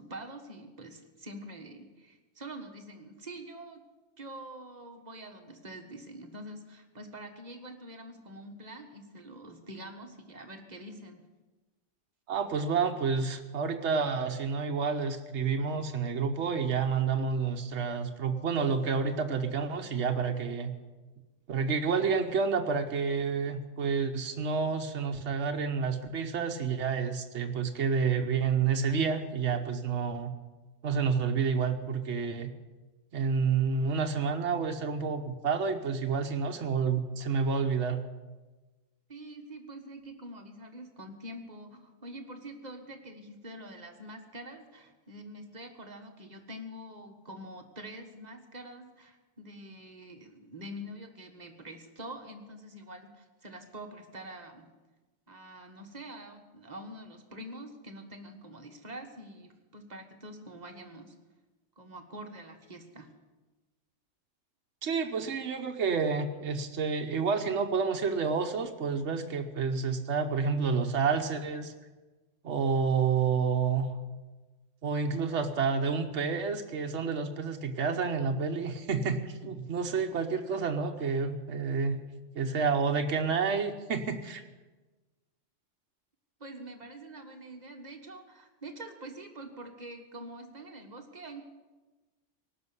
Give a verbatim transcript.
ocupados y pues siempre solo nos dicen, sí, yo, yo voy a donde ustedes dicen. Entonces, pues para que ya igual tuviéramos como un plan y se los digamos y ya a ver qué dicen. Ah, pues va, pues ahorita si no igual escribimos en el grupo y ya mandamos nuestras, pro- bueno, lo que ahorita platicamos y ya para que, para que igual digan qué onda, para que pues no se nos agarren las prisas y ya este, pues quede bien ese día y ya pues no, no se nos olvide igual porque en una semana voy a estar un poco ocupado y pues igual si no se me, vol- se me va a olvidar. Sí, sí, pues hay que como avisarles con tiempo. Oye, por cierto, ahorita que dijiste de lo de las máscaras, eh, me estoy acordando que yo tengo como tres máscaras de, de mi novio que me prestó, entonces igual se las puedo prestar a, a no sé, a, a uno de los primos que no tengan como disfraz y pues para que todos como vayamos como acorde a la fiesta. Sí, pues sí, yo creo que este, igual si no podemos ir de osos, pues ves que pues está, por ejemplo, los alces o, o incluso hasta de un pez, que son de los peces que cazan en la peli. No sé, cualquier cosa, ¿no? Que, eh, que sea, o de Kenai. Pues me parece una buena idea. De hecho, de hecho, pues sí, pues porque como están en el bosque, hay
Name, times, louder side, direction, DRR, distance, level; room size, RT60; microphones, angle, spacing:
voice 1, 0.0-3.8 4.2-11.2 39.1-54.7 55.3-61.1 61.8-63.1 86.4-91.4, right 1 dB, 35° right, 4 dB, 1.6 m, -45 dB
voice 2, 12.3-20.7 21.5-30.3 30.8-32.5 33.1-38.0 64.8-71.7 72.4-73.9 74.8-82.0 82.3-84.4, right 5 dB, 70° right, 4 dB, 1.3 m, -29 dB
18.0 x 6.2 x 9.6 m, 1.2 s
omnidirectional pair, 1.2 m